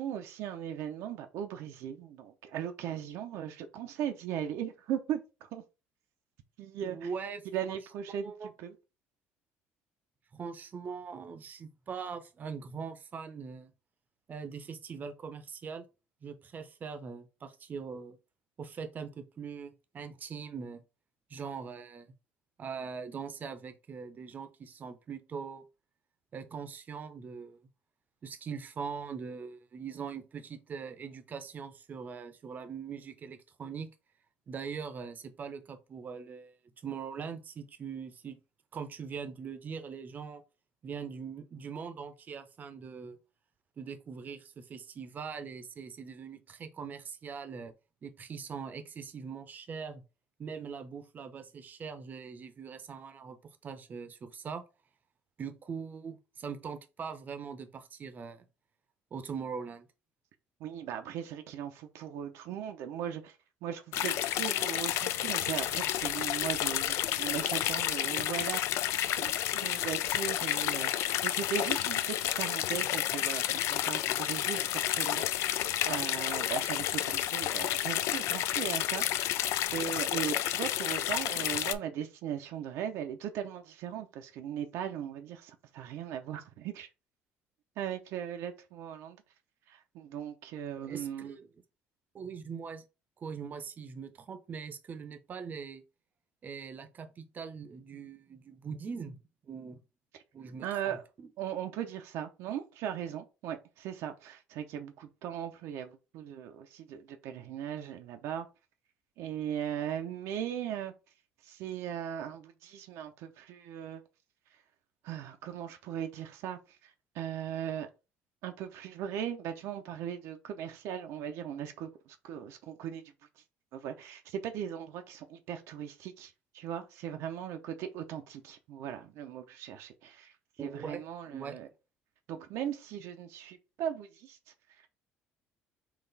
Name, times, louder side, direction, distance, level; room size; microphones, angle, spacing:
voice 1, 0.0-5.6 6.6-7.1 7.5-8.7 60.6-86.9 87.8-89.2 89.7-91.4 100.6-101.0 101.4-108.5 109.2-110.9 111.4-114.0 114.5-114.6 115.0-117.9 118.4-123.0 123.4-123.5 123.7-131.7 132.3-134.9, right 9 dB, 75° right, 0.5 m, -38 dB
voice 2, 6.8-7.4 7.7-7.8 8.1-8.5 10.3-13.7 14.3-15.9 16.2-18.2 18.6-20.8 21.3-22.1 22.6-25.6 26.3-27.6 28.2-33.9 34.5-36.6 36.8-38.4 38.7-40.4 40.8-43.2 43.8-47.7 48.0-50.0 50.4-53.4 53.6-54.6 55.4-58.5 59.1-59.9 90.8-91.5 92.1-92.8 93.2-95.8 96.4-99.8 100.3-101.3 130.6-131.0 131.3-131.6, right 6 dB, 35° right, 0.6 m, -42 dB
sound 1, 63.9-81.8, left 12 dB, 70° left, 0.3 m, -31 dB
3.9 x 2.4 x 3.9 m
cardioid pair, 100°, 5 cm